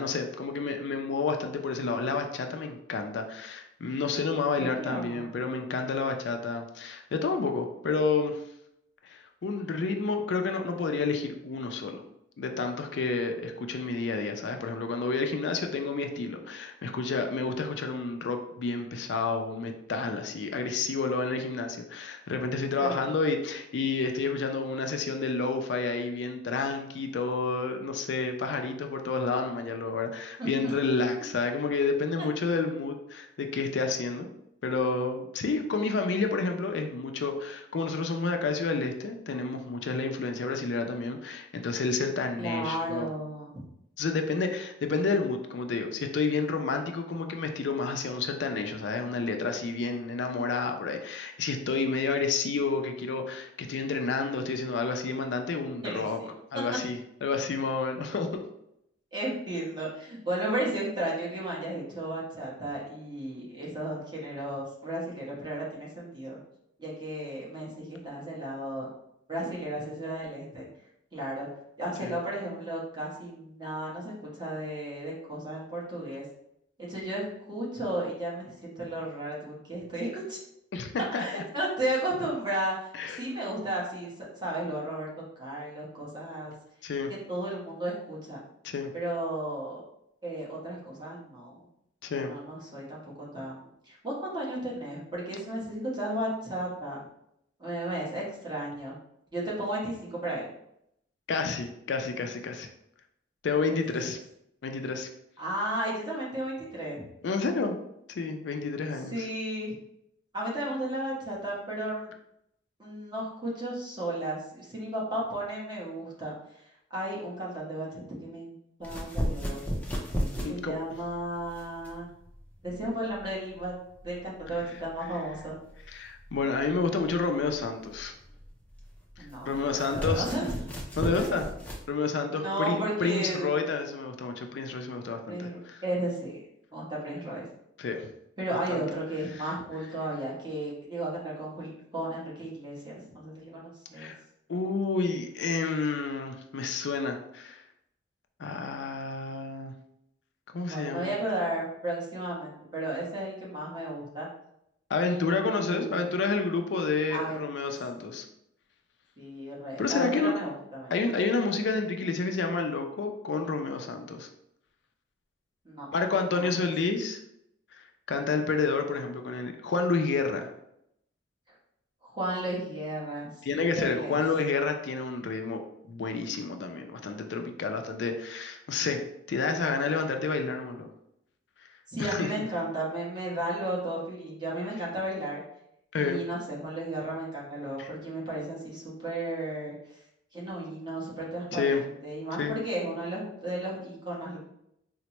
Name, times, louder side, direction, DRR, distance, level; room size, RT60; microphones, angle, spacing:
voice 1, 0.0-8.4 9.0-12.0 12.4-34.3 34.6-43.1 44.0-56.2 56.5-58.3 72.0-72.1 80.7-81.4 83.0-83.2 86.8-87.1 88.6-88.9 92.0-92.3 101.3-102.7 103.4-104.2 104.6-105.1 107.2-107.8 108.2-109.3 120.4-120.8 125.9-128.1 129.5-130.3 130.9-131.5 131.9-135.8 137.8-138.1 138.7-138.8 144.0-144.2 144.5-147.6 148.4-149.7 150.5-151.2 154.9-158.3 159.8-160.4 160.9-164.3 165.9-167.2 167.8-170.5 173.5-175.6 175.9-179.0 179.3-180.9 182.0-182.3 185.9-186.2 187.8-187.9 191.5-191.8 192.4-192.6, left 4 dB, 70° left, 5 dB, 0.4 m, -30 dB
voice 2, 4.6-5.4 22.8-23.0 30.4-30.7 42.4-43.5 55.8-56.3 59.1-66.4 66.8-68.9 69.3-70.7 71.1-71.5 71.8-76.2 76.9-80.4 81.1-85.1 85.4-86.5 87.3-88.4 88.9-89.8 90.2-91.6 92.2-97.0 97.6-99.0 99.3-100.5 103.9-104.1 105.4-107.0 109.1-109.7 110.3-112.1 112.8-116.6 116.9-118.5 118.8-119.6 120.4-122.1 122.6-123.7 124.0-125.5 129.2-130.7 132.3-133.6 135.3-136.4 136.7-137.4 138.4-144.1 150.6-154.3 155.1-156.2 157.1-157.5 158.0-158.1 159.2-160.9 165.6-165.9 166.3-166.6 172.0-174.2 181.9-185.4 186.0-190.0 190.3-194.4, right 1 dB, 25° right, -6 dB, 1.1 m, -34 dB
sound 1, 118.8-131.9, equal, 10° left, 0.5 m, -36 dB
4.2 x 2.1 x 2.9 m, 0.77 s
head